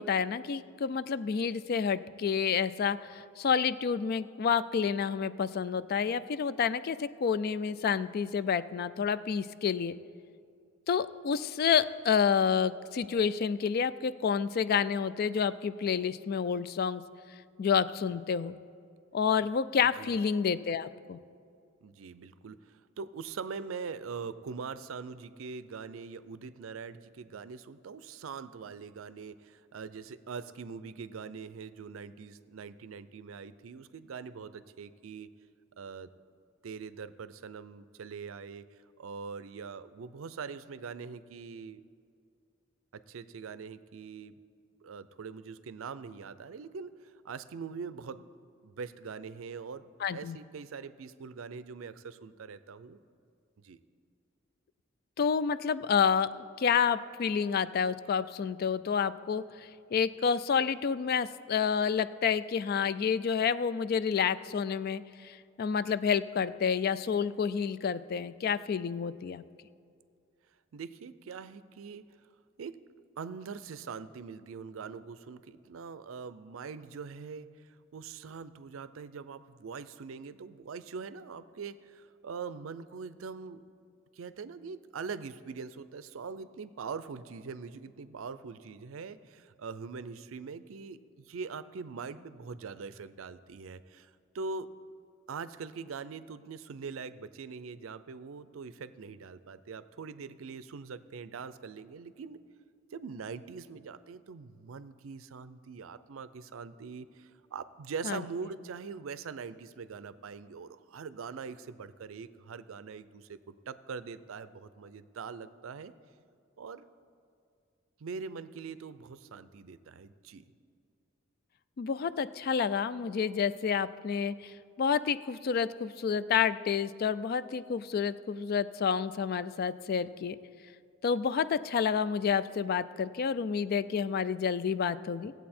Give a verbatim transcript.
होता है ना कि क- मतलब भीड़ से हटके ऐसा सॉलिट्यूड में वॉक लेना हमें पसंद होता है, या फिर होता है ना कि ऐसे कोने में शांति से बैठना थोड़ा पीस के लिए। तो उस सिचुएशन के लिए आपके कौन से गाने होते हैं जो आपकी प्लेलिस्ट में, ओल्ड सॉन्ग्स जो आप सुनते हो, और वो क्या जी। फीलिंग देते हैं आपको? जी, बिल्कुल। तो उस समय मैं अ, कुमार सानू जी के गाने या उदित नारायण जी के गाने सुनता हूँ, शांत वाले गाने। अ, जैसे अस की मूवी के गाने हैं जो नाइंटीज़ नाइंटीन नाइंटी में आई थी, उसके गाने बहुत अच्छे हैं कि अ, तेरे दर पर सनम चले आए, और या वो बहुत सारे उसमें गाने हैं कि अच्छे-अच्छे गाने हैं कि अ, थोड़े मुझे उसके नाम नहीं याद आ रहे, लेकिन आज की मूवी में बहुत बेस्ट गाने हैं, और हाँ जी। ऐसे कई सारे पीसफुल गाने हैं जो मैं अक्सर सुनता रहता हूँ। जी। तो मतलब अ, क्या आप फीलिंग आता है उसको आप सुनते हो तो आपको एक सॉलिट्यूड में अस- अ, लगता है कि हाँ ये जो है वो मुझे रिलैक्स होने में अ, मतलब हेल्प करते हैं या सोल को हील करते हैं, क्या फीलिंग होती है आपकी? देखिए क्या है कि एक अंदर से शांति मिलती है उन गानों को सुन के, इतना माइंड जो है वो शांत हो जाता है जब आप वॉइस सुनेंगे, तो वॉइस जो है ना आपके अ, मन को एकदम, कहते हैं ना कि एक अलग एक्सपीरियंस होता है। सॉन्ग इतनी पावरफुल चीज़ है, म्यूजिक इतनी पावरफुल चीज़ है ह्यूमन हिस्ट्री में, कि ये आपके माइंड पे बहुत ज़्यादा इफेक्ट डालती है। तो आजकल के गाने तो उतने सुनने लायक बचे नहीं है जहाँ पे वो तो इफ़ेक्ट नहीं डाल पाते। आप थोड़ी देर के लिए सुन सकते हैं, डांस कर लेंगे, लेकिन जब नाइंटीज़ में जाते हैं तो मन की शांति, आत्मा की शांति, आप जैसा हाँ जी। मूड चाहे वैसा नाइंटीज़ में गाना पाएँगे, और हर गाना एक से बढ़कर एक, हर गाना एक दूसरे को टक्कर देता है, बहुत मज़ेदार लगता है, और मेरे मन के लिए तो बहुत शांति देता है। जी। बहुत अच्छा लगा मुझे, जैसे आपने बहुत ही खूबसूरत खूबसूरत आर्टिस्ट और बहुत ही खूबसूरत खूबसूरत सॉन्ग्स हमारे साथ शेयर किए। तो बहुत अच्छा लगा मुझे आपसे बात करके, और उम्मीद है कि हमारी जल्दी बात होगी।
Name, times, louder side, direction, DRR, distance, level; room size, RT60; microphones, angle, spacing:
voice 1, 0.0-9.9 10.9-17.0 17.6-18.6 19.1-21.2 50.0-50.4 55.2-69.4 108.0-108.2 121.8-130.4 131.0-135.3, left 6 dB, 50° left, 15 dB, 0.3 m, -29 dB
voice 2, 21.8-35.3 35.8-36.1 36.6-41.8 42.9-44.4 44.8-48.3 48.6-53.0 53.6-53.8 70.7-72.0 72.6-72.8 73.2-83.7 84.1-94.7 95.3-102.4 102.9-115.9 116.6-116.9 118.0-120.4, right 5 dB, 85° right, 15 dB, 0.5 m, -43 dB
16.5 x 8.1 x 4.3 m, 2.3 s
head